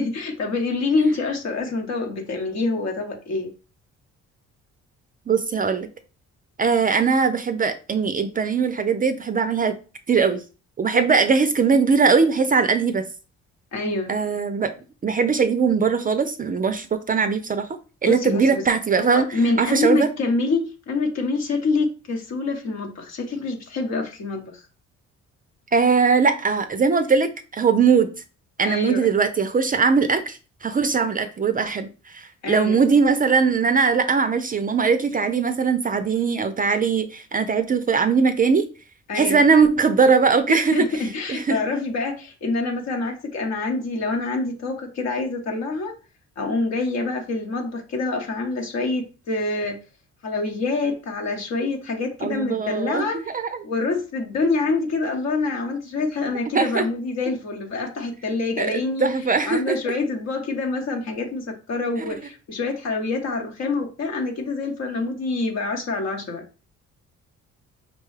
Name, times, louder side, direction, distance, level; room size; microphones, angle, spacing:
voice 1, 0.0-3.5 13.7-14.2 18.0-18.6 19.1-24.6 28.6-29.1 32.4-32.8 39.1-39.4 40.7-46.0 46.4-49.8 50.2-53.2 53.6-59.1 59.4-66.4, left 3 dB, 60° left, 0.9 m, -26 dB
voice 2, 5.3-5.9 6.6-9.8 10.1-10.4 10.8-13.0 14.1-14.7 15.0-17.7 18.0-19.3 19.6-20.1 25.7-28.1 28.6-38.7 39.1-40.9 41.3-41.6 52.2-53.5 56.5-56.9 58.6-58.7 59.0-59.8, right 5 dB, 30° right, 0.4 m, -20 dB
5.3 x 2.2 x 3.2 m
cardioid pair, 90°, 30 cm